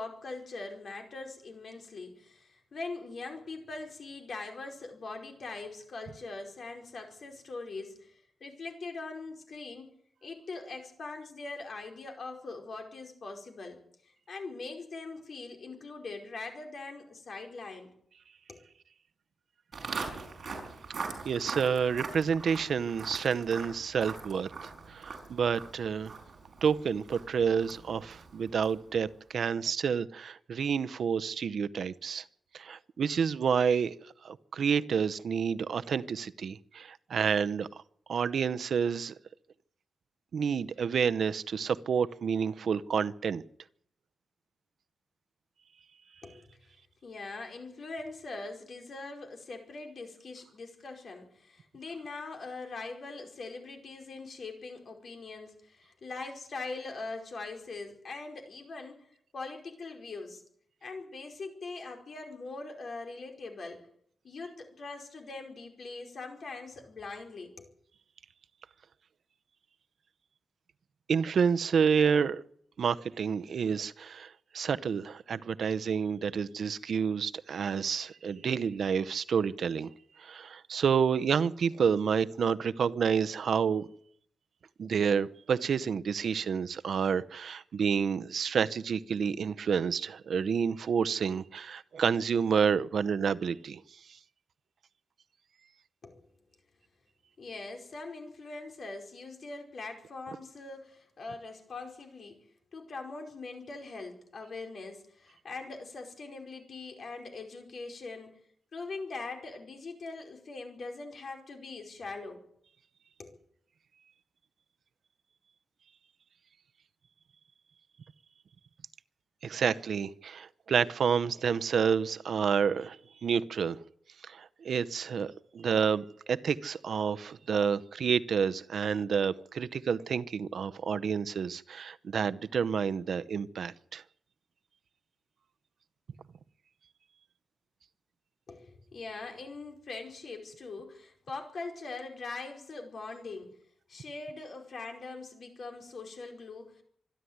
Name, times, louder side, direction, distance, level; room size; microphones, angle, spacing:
voice 1, 0.0-9.9 10.2-17.9 18.5-18.6 46.2-46.6 47.0-59.1 59.3-60.4 60.8-63.9 64.2-67.7 96.0-96.3 97.4-102.4 102.7-108.3 108.7-112.4 113.2-113.4 138.5-143.5 143.9-146.8, left 3 dB, 50° left, 4.9 m, -42 dB
Walk footsteps, 19.7-28.9, right 4 dB, 45° right, 5.2 m, -42 dB
voice 2, 21.2-26.1 26.6-32.2 32.5-33.9 34.2-37.8 38.1-39.1 40.3-43.4 71.1-72.4 72.8-79.9 80.2-83.9 84.8-93.8 119.4-123.8 124.2-134.0, right 6 dB, 65° right, 0.8 m, -29 dB
26.0 x 11.5 x 9.5 m
wide cardioid pair, 150°, 0 cm